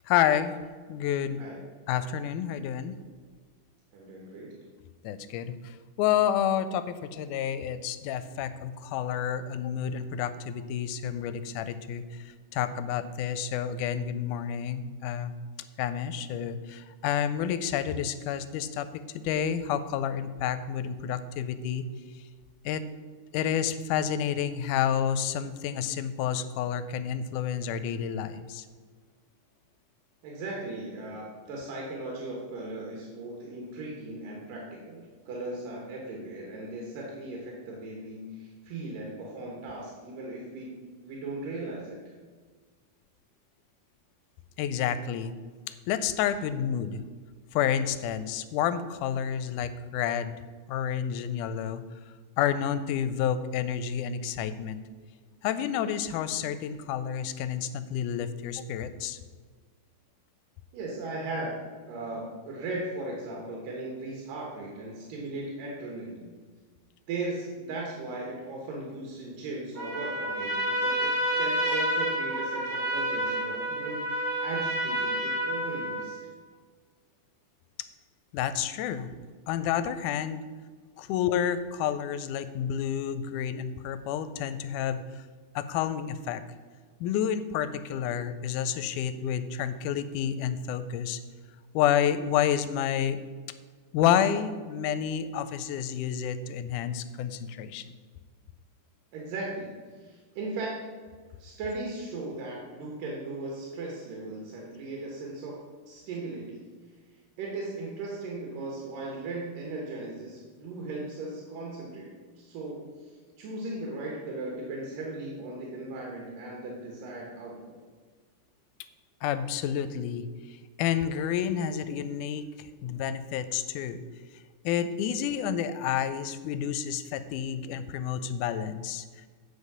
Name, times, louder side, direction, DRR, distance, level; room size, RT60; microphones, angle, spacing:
voice 1, 0.1-0.6 0.9-1.4 1.9-3.0 5.0-15.3 15.8-18.9 19.1-21.8 22.7-22.8 23.3-28.6 44.6-45.4 45.7-47.0 47.5-50.4 50.7-51.8 52.4-54.8 55.4-59.2 78.3-79.1 79.5-80.4 81.0-85.0 85.6-86.4 87.0-91.2 91.7-93.2 93.9-97.9 119.2-120.2 120.8-124.0 124.6-129.1, left 9 dB, 80° left, 12 dB, 2.0 m, -29 dB
voice 2, 3.9-4.5 30.2-42.1 60.7-61.6 61.9-66.3 67.1-74.2 74.4-76.2 99.1-100.7 101.4-106.7 107.4-117.8, right 2 dB, 85° right, -2 dB, 2.9 m, -37 dB
Trumpet, 69.7-76.2, right 1 dB, 60° right, 3.2 m, -29 dB
8.2 x 5.2 x 6.6 m, 1.5 s
omnidirectional pair, 3.7 m